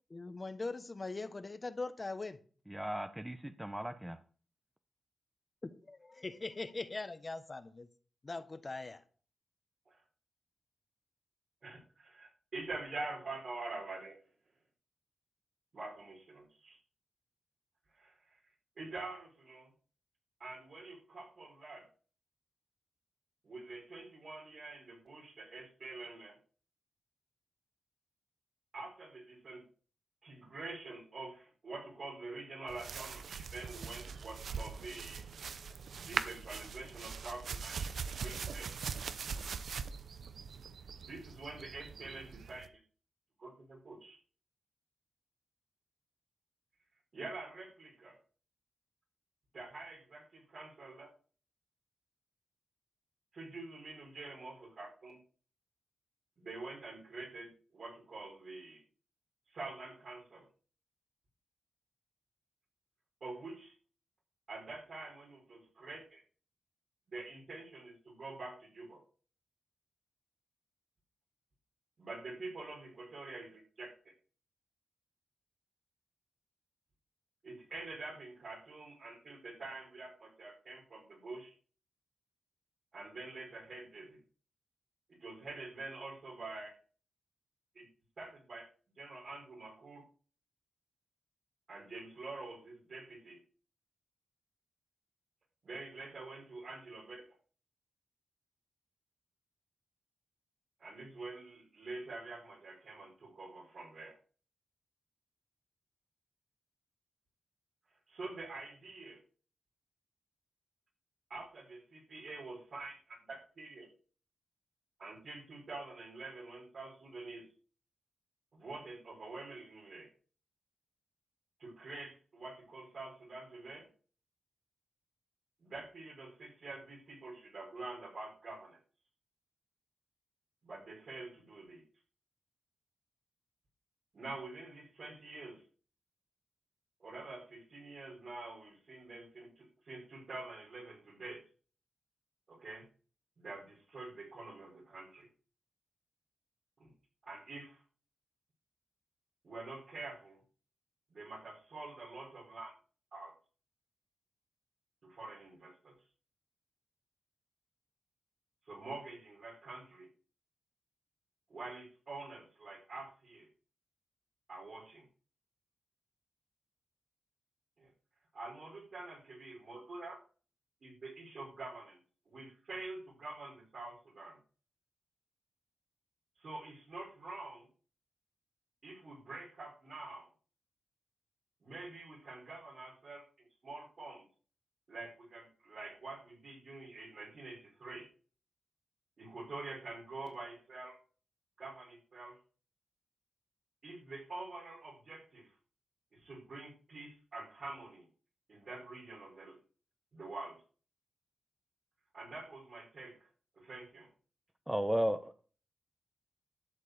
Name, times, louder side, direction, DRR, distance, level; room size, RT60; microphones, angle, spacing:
voice 1, 0.1-2.4 5.9-7.9 8.2-9.0, left 3 dB, 40° left, 10 dB, 1.3 m, -41 dB
voice 2, 2.7-4.2 204.7-205.5, equal, 10° right, 9 dB, 0.9 m, -35 dB
voice 3, 11.6-14.2 15.7-16.8 17.9-18.4 18.8-19.7 20.4-21.9 23.4-26.4 28.7-29.6 30.2-35.2 36.0-37.9 38.2-38.7 41.0-42.8 43.4-44.2 47.1-48.2 49.5-51.1 53.3-55.2 56.4-58.8 59.5-60.5 63.2-63.7 64.5-66.2 67.1-69.0 72.0-74.1 77.4-81.5 82.9-84.2 85.1-86.7 87.7-87.9 88.2-88.7 89.0-90.0 91.7-93.4 95.6-97.2 100.8-104.2 108.1-109.2 111.3-113.9 115.0-117.4 118.5-120.1 121.6-123.9 125.6-128.8 130.6-131.8 134.1-135.6 137.0-141.4 142.5-142.9 143.4-145.3 146.8-146.9 147.2-147.8 149.4-150.4 151.1-152.7 153.1-153.3 155.0-156.0 158.7-160.1 161.5-163.5 164.5-165.1 167.8-167.9 168.3-170.2 170.8-172.0 172.3-174.4 176.4-177.7 178.8-180.3 181.6-183.2 183.6-184.2 184.9-188.1 189.2-191.0 191.6-192.4 193.8-195.5 196.1-198.1 198.5-199.6 200.1-200.6 202.1-203.3 203.6-204.1, right 3 dB, 65° right, 0 dB, 4.5 m, -46 dB
sound 1, 32.7-42.7, right 6 dB, 80° right, 0.8 m, -42 dB
12.0 x 4.6 x 8.1 m, 0.40 s
cardioid pair, 50°, 0 cm